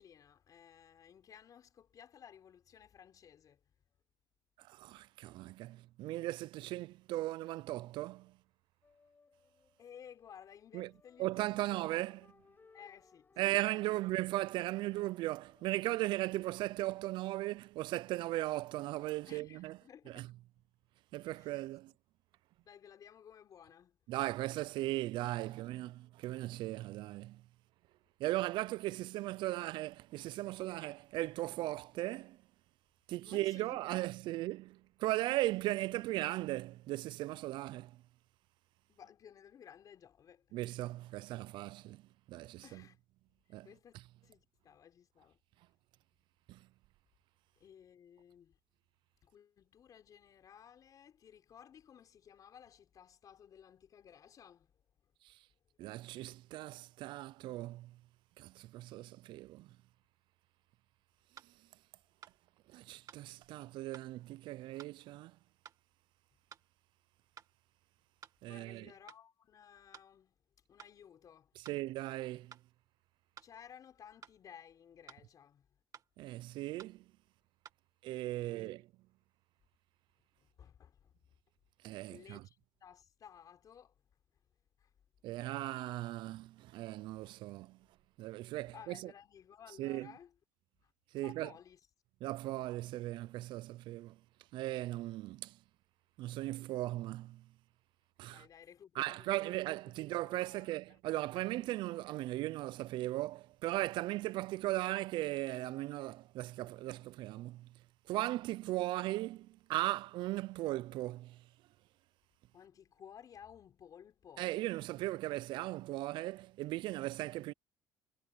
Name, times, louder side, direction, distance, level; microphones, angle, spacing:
voice 1, 0.0-3.6 9.8-11.9 12.7-14.0 19.3-20.3 21.2-21.6 22.6-24.0 25.4-25.7 33.2-34.1 38.9-40.6 42.6-43.0 43.5-43.9 44.2-45.4 47.6-48.6 49.2-54.7 68.5-70.4 70.7-71.5 73.4-75.8 78.3-78.8 80.4-81.1 82.1-84.0 84.8-84.9 88.7-90.3 90.8-91.8 96.2-96.4 98.3-99.6 100.1-101.0 112.5-114.5, left 8 dB, 45° left, 4.6 m, -57 dB
voice 2, 4.6-8.3 10.7-10.9 11.2-12.2 13.4-19.8 20.1-20.3 21.1-21.9 24.1-27.4 28.2-32.4 33.1-38.0 40.5-42.0 42.3-42.8 43.5-43.7 46.5-46.6 55.2-55.4 55.8-58.0 58.4-59.7 62.7-65.4 68.4-68.9 71.6-72.6 76.2-77.0 78.0-78.8 81.8-82.4 85.2-87.8 88.2-89.1 89.8-90.1 91.1-91.5 92.2-94.2 94.5-95.6 96.2-97.4 98.2-98.5 99.0-107.7 108.1-111.4 114.4-117.5, right 17 dB, 70° right, 0.4 m, -37 dB
sound 1, 8.8-16.1, left 4 dB, 25° left, 6.6 m, -67 dB
sound 2, 61.4-61.5 62.2-62.4 63.1-63.2 63.9-64.1 64.8-65.0 65.6-65.8 66.5-66.7 67.4-67.5 68.2-68.4 69.1-69.2 69.9-70.1 70.8-71.0 71.6-71.8 72.5-72.7 73.4-73.5 74.2-74.4 75.1-75.2 75.9-76.1 76.8-77.0 77.6-77.7, right 8 dB, 45° right, 2.2 m, -54 dB
cardioid pair, 120°, 9 cm